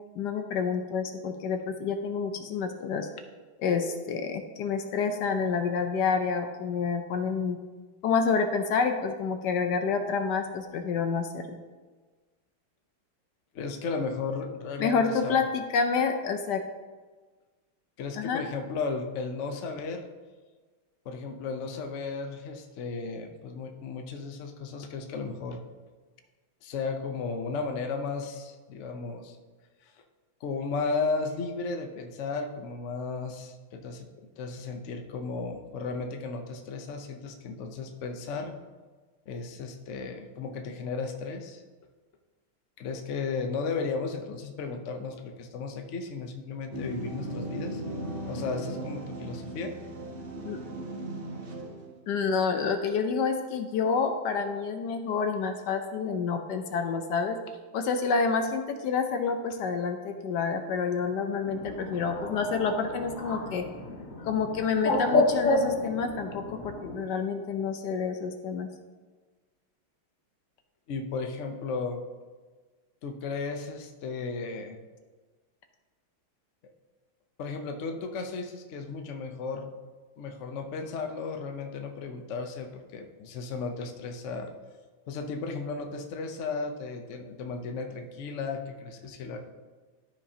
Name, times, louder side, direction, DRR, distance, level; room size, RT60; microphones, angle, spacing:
voice 1, 0.2-3.1 3.6-7.6 8.0-11.6 14.8-16.6 18.2-18.4 50.4-50.6 52.1-57.4 57.7-63.7 64.2-68.7, left 5 dB, 70° left, 6 dB, 1.0 m, -28 dB
voice 2, 13.5-15.4 18.0-20.1 21.0-25.6 26.6-29.4 29.8-29.9 30.4-34.1 34.4-38.5 39.3-41.6 42.8-47.8 48.3-49.7 70.9-72.0 73.0-74.8 77.4-79.7 80.2-84.5 85.1-89.4, left 4 dB, 90° left, 4 dB, 0.6 m, -34 dB
sound 1, 46.7-52.0, right 1 dB, 80° right, 0.5 m, -37 dB
Bird, 61.5-67.0, left 2 dB, 45° left, 1.3 m, -30 dB
13.0 x 5.1 x 2.8 m, 1.4 s
omnidirectional pair, 2.3 m